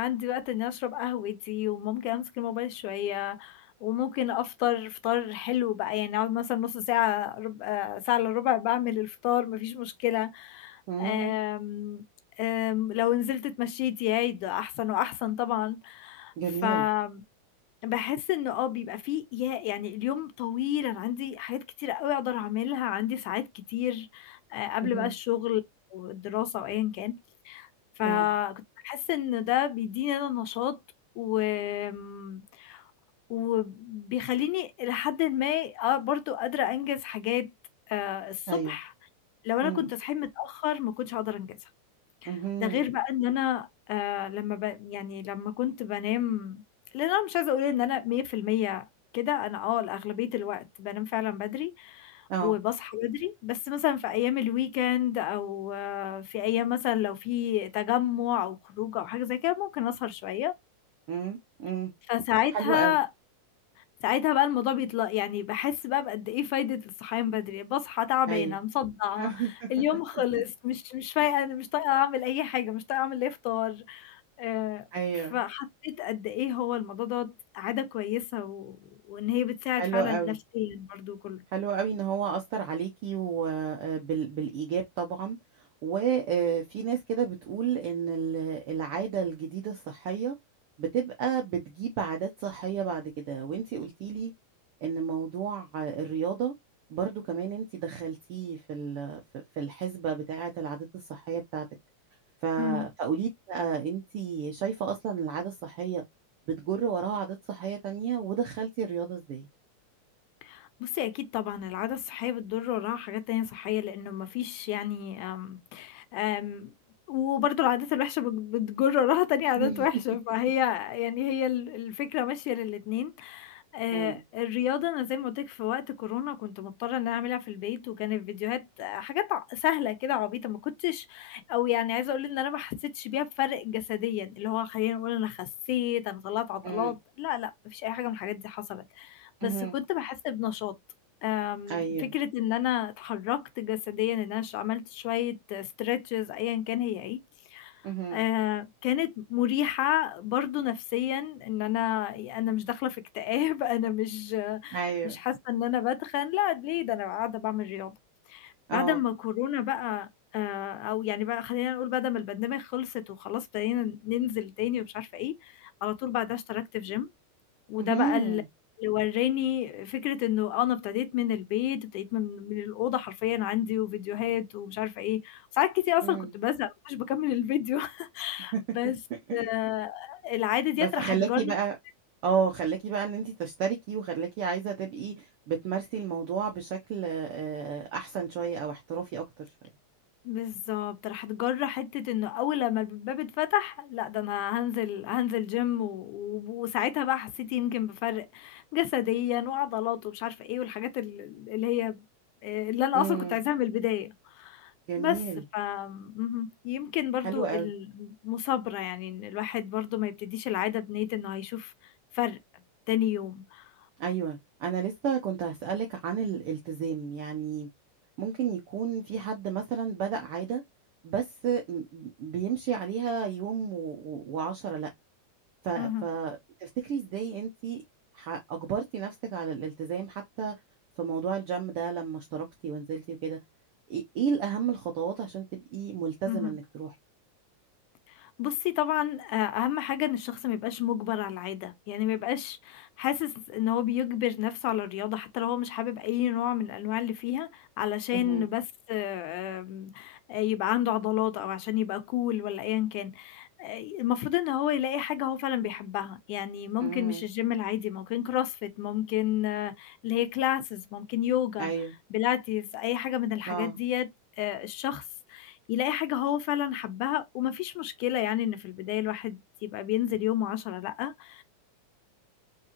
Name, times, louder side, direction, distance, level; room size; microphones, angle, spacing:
voice 1, 0.0-12.0 12.4-16.3 16.6-17.2 17.8-25.6 25.9-27.2 27.5-27.7 28.0-28.6 28.8-30.8 31.2-32.8 33.3-37.5 37.9-38.9 39.4-41.6 42.2-42.3 42.6-46.6 46.9-48.8 49.1-60.6 62.1-63.1 64.0-74.8 75.3-81.4 102.6-102.9 110.4-116.7 117.1-140.7 141.2-147.2 147.5-147.7 148.1-154.8 155.0-157.9 158.3-167.1 167.7-168.4 168.8-179.0 179.3-181.5 190.3-202.0 202.4-204.7 205.0-205.2 205.5-211.7 212.1-212.4 212.9-213.7 225.8-226.1 236.3-236.5 238.2-261.7 262.1-264.1 264.4-265.0 265.3-271.4, left 13 dB, 80° left, 2.1 m, -30 dB
voice 2, 10.9-11.4 16.4-16.9 24.8-25.1 28.0-28.3 38.5-38.8 39.6-39.9 42.3-42.8 52.3-52.5 61.1-61.9 62.5-63.0 68.3-68.6 69.2-69.7 74.9-75.4 79.8-80.4 81.5-85.4 85.8-90.3 90.8-94.3 94.8-96.5 96.9-101.6 102.4-106.0 106.5-109.5 119.6-119.8 123.9-124.2 136.6-136.9 139.4-139.7 141.7-142.1 147.8-148.2 154.7-155.2 158.7-159.0 167.8-168.4 176.0-176.3 178.5-178.6 179.3-179.5 180.8-181.7 182.2-189.4 202.9-203.4 204.9-205.4 207.2-207.7 214.0-217.7 218.2-220.6 221.0-224.9 225.6-227.8 228.1-230.5 231.0-233.4 233.9-236.9 248.1-248.5 256.8-257.2 261.6-261.9 263.5-263.8, right 7 dB, 75° right, 1.3 m, -31 dB
4.7 x 3.3 x 2.8 m
omnidirectional pair, 3.6 m